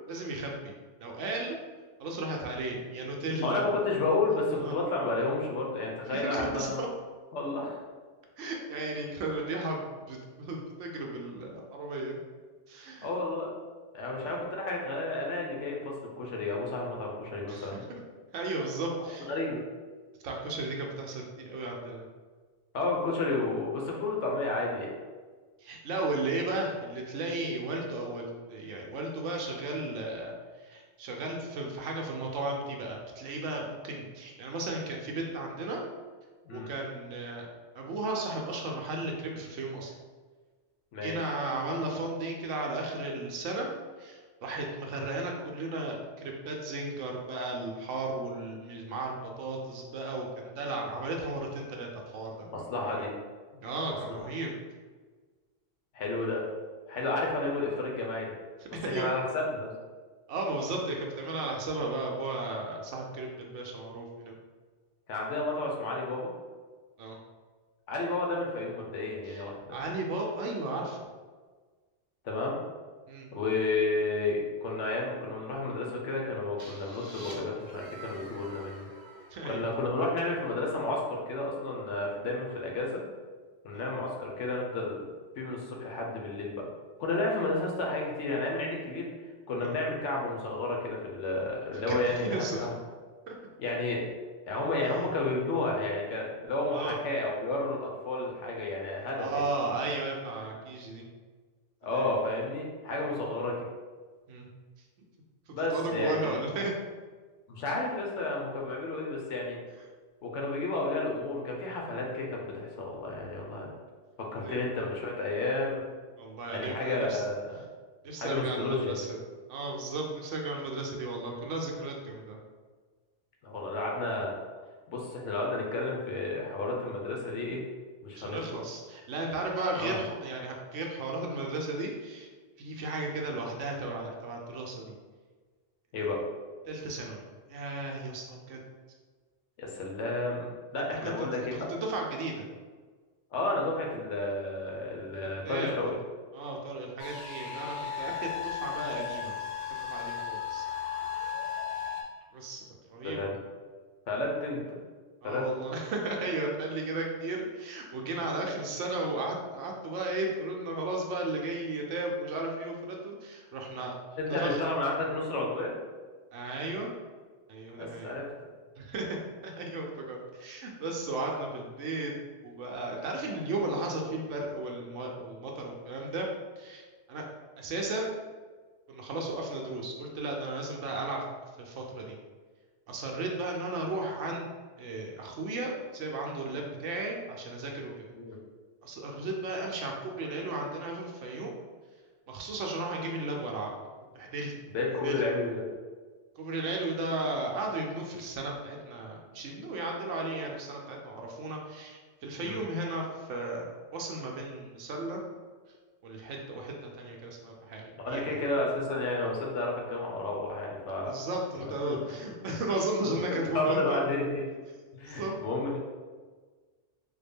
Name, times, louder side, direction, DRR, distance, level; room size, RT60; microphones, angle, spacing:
voice 1, 0.1-0.7 1.0-1.6 2.0-3.6 4.6-4.8 6.1-6.9 8.4-12.2 12.7-13.1 14.1-14.3 17.5-18.0 18.3-19.3 20.2-22.0 25.6-35.8 36.5-37.5 37.7-39.9 41.0-43.7 44.0-52.5 52.8-53.1 53.6-54.5 56.9-57.0 58.6-59.1 60.3-64.3 67.0-67.2 69.2-71.0 73.1-73.3 79.3-79.7 83.7-83.8 89.6-89.7 91.9-92.7 93.3-93.4 94.9-95.0 96.7-97.0 99.2-101.0 101.9-102.1 103.1-103.2 104.3-104.5 105.7-106.7 114.4-114.6 116.2-117.2 118.0-119.2 119.5-122.4 128.1-132.3 132.6-135.0 136.7-137.2 137.5-138.6 140.9-142.5 145.4-146.0 146.3-149.4 149.7-150.7 152.3-152.6 152.9-153.3 155.2-163.9 164.3-164.6 166.3-166.9 167.5-168.2 168.8-169.2 169.4-172.1 172.4-176.3 176.6-177.2 177.6-178.1 178.9-181.2 181.6-182.2 182.9-184.5 184.8-188.0 188.8-191.5 192.3-193.7 194.1-194.5 195.0-195.2 196.4-203.6 203.9-205.2 206.0-208.4 211.0-214.1 215.0-215.4, right 2 dB, 85° right, 0 dB, 0.9 m, -35 dB
voice 2, 3.4-6.8 7.3-7.8 13.0-13.5 13.9-17.8 19.2-19.6 22.7-24.9 26.6-26.7 36.4-36.7 40.9-41.3 52.4-53.1 55.9-56.4 56.9-58.3 58.9-59.7 65.1-66.3 67.9-69.8 72.2-72.6 73.3-78.9 79.4-83.0 83.6-85.0 85.3-86.6 87.0-89.1 89.5-92.7 93.6-94.0 94.5-99.4 101.8-103.5 105.5-106.3 107.5-109.6 110.2-113.7 114.3-115.8 116.5-117.5 118.2-119.1 123.4-124.3 124.9-127.6 128.0-128.6 129.8-130.0 135.9-136.2 139.6-141.7 143.3-145.9 153.0-153.4 154.1-154.6 155.2-155.4 164.2-165.7 167.8-168.2 188.1-188.4 194.7-195.7 202.4-202.6 208.0-211.2 211.6-212.0 213.0-214.4 214.9-215.8, left 2 dB, 80° left, -1 dB, 1.0 m, -31 dB
sound 1, 76.6-80.3, right 2 dB, 30° right, 0.4 m, -47 dB
sound 2, 147.0-152.0, left 8 dB, 60° left, 0.4 m, -35 dB
3.3 x 2.1 x 3.4 m, 1.4 s
omnidirectional pair, 1.2 m